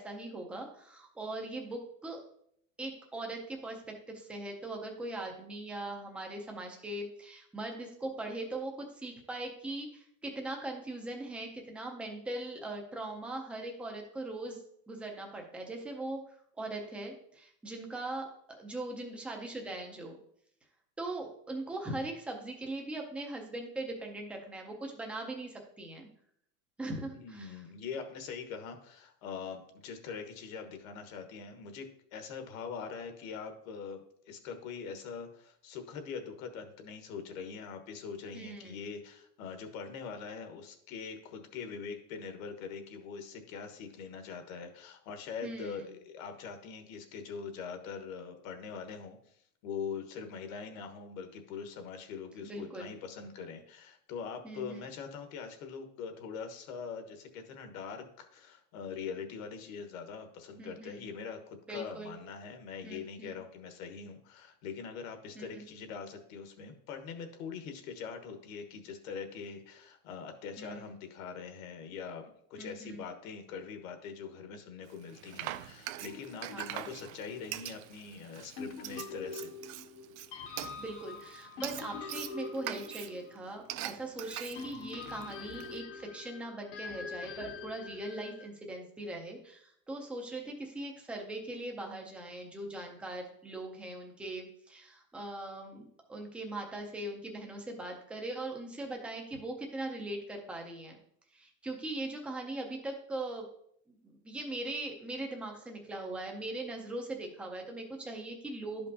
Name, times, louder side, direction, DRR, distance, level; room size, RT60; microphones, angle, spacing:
voice 1, 0.0-2.2 2.8-3.8 4.1-14.6 14.9-16.2 16.6-20.2 21.0-26.1 26.8-27.6 38.3-38.8 45.4-45.8 52.4-52.9 54.4-54.8 60.6-61.0 61.7-62.1 62.8-63.4 65.4-65.6 70.6-70.9 72.6-73.0 76.5-76.9 80.8-101.0 101.3-103.5 103.9-108.9, right 2 dB, 5° right, 1 dB, 0.4 m, -40 dB
voice 2, 27.1-49.2 49.6-79.5, left 6 dB, 70° left, 6 dB, 1.4 m, -43 dB
Frying (food), 74.9-85.8, right 14 dB, 70° right, 0.6 m, -43 dB
sound 1, 76.0-77.7 78.6-83.9 84.5-88.5, left 4 dB, 50° left, 0.9 m, -45 dB
11.5 x 5.3 x 2.7 m, 0.69 s
supercardioid pair, 165°, 43 cm